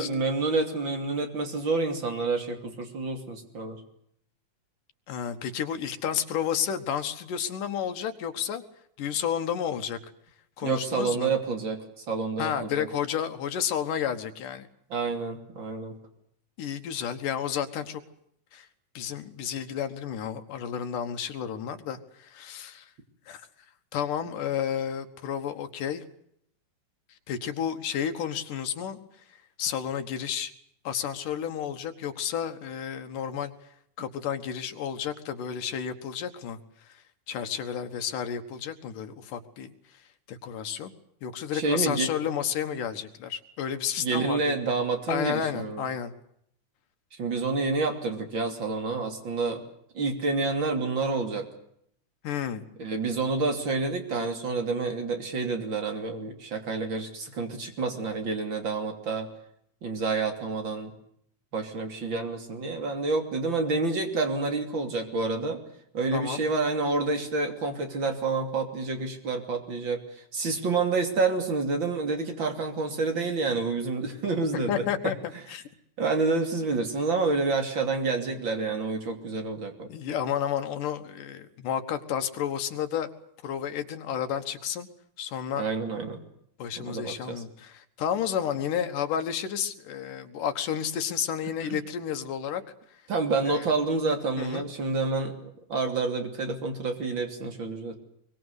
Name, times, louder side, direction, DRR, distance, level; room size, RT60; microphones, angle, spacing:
voice 1, 0.0-3.8 10.6-12.9 14.9-16.0 41.5-42.1 44.0-45.8 47.2-49.6 50.0-51.5 52.8-59.3 59.8-60.9 61.5-65.6 65.9-70.0 70.3-75.1 76.0-79.9 85.6-86.2 86.8-87.4 91.6-91.8 93.1-97.9, right 3 dB, 40° right, 5 dB, 3.4 m, -28 dB
voice 2, 5.1-8.6 9.0-10.0 10.6-11.3 12.4-14.7 16.6-18.0 18.5-18.7 18.9-22.9 23.3-23.4 23.9-26.0 27.3-29.0 29.6-30.5 30.8-33.5 34.0-36.6 36.8-39.7 40.3-40.9 41.2-44.6 45.1-46.1 52.2-52.7 66.1-66.4 74.7-75.2 75.5-75.6 79.9-83.1 83.4-84.9 85.2-85.7 86.6-92.6 93.5-93.7 94.4-94.7, left 8 dB, 85° left, 8 dB, 3.0 m, -31 dB
23.5 x 23.5 x 8.1 m, 0.71 s
omnidirectional pair, 3.6 m